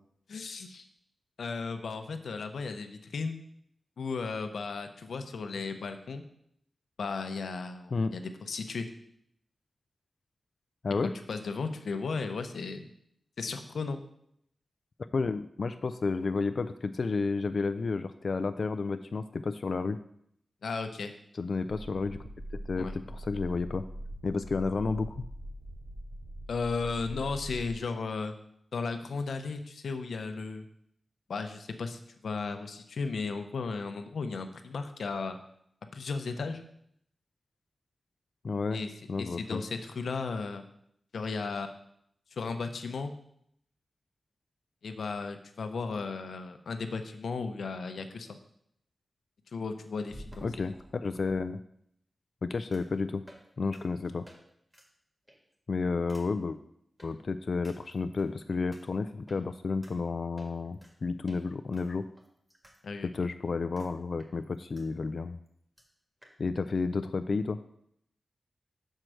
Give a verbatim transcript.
Euh, bah en fait, euh, là-bas, il y a des vitrines où euh, bah tu vois sur les balcons, bah il y a, il y a Hmm. des prostituées. Ah Et ouais? quand tu passes devant, tu les vois et ouais, c'est c'est surprenant. Ah, Moi, je, moi, je pense que je les voyais pas parce que tu sais, j'ai- j'avais la vue, euh, genre, t'es à l'intérieur d'un bâtiment, c'était pas sur la rue. Ah ok. Ça donnait pas sur la rue, du coup, c'est peut-être euh, Ouais. peut-être pour ça que je les voyais pas. Mais parce qu'il y en a vraiment beaucoup. Euh, non, c'est genre euh, dans la grande allée, tu sais, où il y a le... Bah, je sais pas si tu vas resituer, mais en gros, un endroit où il y a un Primark à, à plusieurs étages. Ouais, Et c'est non, et je c'est vois dans pas. cette rue-là, euh, genre, il y a sur un bâtiment, et bah, tu vas voir euh, un des bâtiments où il y a, il y a que ça. Et tu vois, tu vois des filles dans Ok, ces vitrines. ah, je sais. Ok, je savais pas du tout. Non, je connaissais pas. Mais euh, ouais, bah, bah, peut-être euh, la prochaine, peut- parce que je vais y retourner cet été à Barcelone pendant huit ou neuf jours. neuf jours. Ah oui, Peut-être euh, ok. je pourrais aller voir un jour avec mes potes s'ils veulent bien. Et t'as fait d'autres pays, toi?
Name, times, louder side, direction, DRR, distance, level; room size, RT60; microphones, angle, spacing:
voice 1, 0.3-0.9 1.4-3.4 4.0-6.2 7.0-8.9 11.3-12.9 13.4-14.0 20.6-21.1 22.8-22.9 26.5-28.3 28.7-30.7 31.3-35.4 35.9-36.6 38.7-38.9 39.2-40.6 41.1-41.7 42.3-43.1 44.8-48.3 49.5-50.7 62.8-63.1, left 4 dB, 90° left, 7 dB, 0.7 m, -35 dB
voice 2, 15.1-20.0 21.3-22.2 22.5-23.8 24.2-25.2 38.4-38.8 39.1-39.6 50.4-51.6 52.4-53.2 53.6-54.3 55.7-56.6 57.0-62.0 63.0-65.4 66.4-67.6, left 4 dB, 60° left, 10 dB, 0.3 m, -31 dB
sound 1, 21.7-27.8, right 1 dB, 60° right, 1.1 m, -42 dB
sound 2, 50.1-51.4 52.7-52.9 53.3-53.5 53.7-53.8 54.3-54.4 54.7-54.9 55.3-55.5 56.1-56.3 57.0-57.1 57.6-58.3 58.7-58.8 59.3-59.4 59.8-59.9 60.4-60.9 61.3-61.4 61.7-62.8 63.1-63.2 63.8-63.9 64.2-64.8 65.2-65.3 65.5-65.6 65.8-65.9 66.2-66.3, equal, 10° right, 1.7 m, -52 dB
6.5 x 4.5 x 6.2 m, 0.71 s
wide cardioid pair, 85°, 0 cm